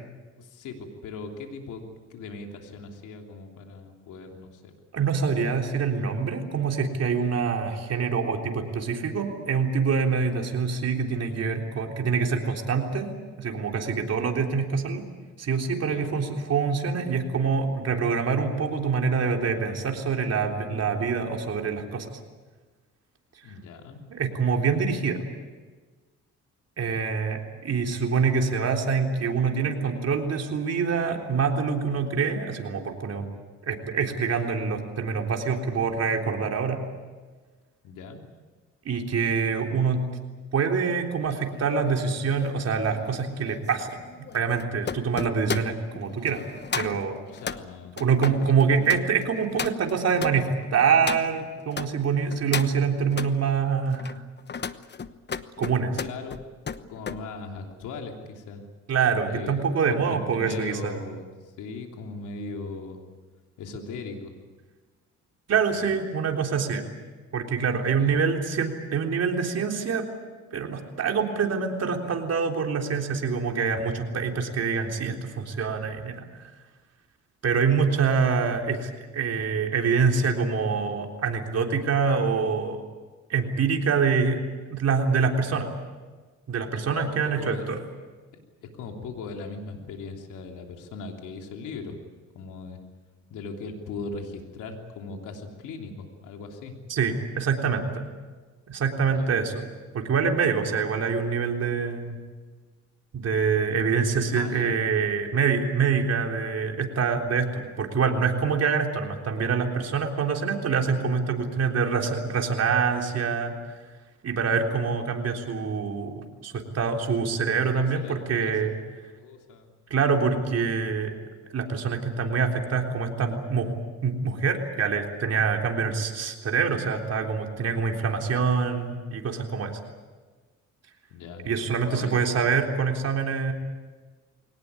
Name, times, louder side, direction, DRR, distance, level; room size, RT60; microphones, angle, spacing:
voice 1, 0.4-1.8 2.1-4.7 15.8-16.1 23.4-24.0 37.8-38.2 47.3-47.9 48.4-48.9 56.0-56.4 56.9-58.7 59.3-61.3 61.6-63.0 63.6-64.3 65.5-66.0 67.8-68.2 85.4-85.5 86.9-87.7 88.6-92.0 92.3-92.8 93.3-96.7 99.0-99.3 104.4-104.7 117.7-118.5 119.2-119.7 131.1-131.5 131.9-132.2, left 4 dB, 85° left, 3 dB, 3.2 m, -39 dB
voice 2, 4.9-15.0 15.4-22.1 24.1-25.2 26.8-33.3 33.7-36.8 38.9-40.0 40.5-43.9 44.3-46.4 46.8-47.2 48.0-54.2 55.6-56.0 58.9-61.0 65.5-66.8 67.3-70.1 70.5-76.5 77.4-82.8 83.3-84.4 84.7-85.7 86.5-87.8 96.9-98.1 98.7-99.7 99.9-102.2 103.1-113.5 114.2-118.7 119.9-121.1 121.5-123.7 124.0-129.8 131.5-133.5, right 5 dB, 55° right, 2 dB, 3.7 m, -25 dB
sound 1, 41.3-51.9 52.3-53.3 53.9-57.2 57.6-57.9, left 6 dB, 35° left, 1.1 m, -35 dB
22.5 x 19.0 x 9.6 m, 1.4 s
cardioid pair, 90°, 30 cm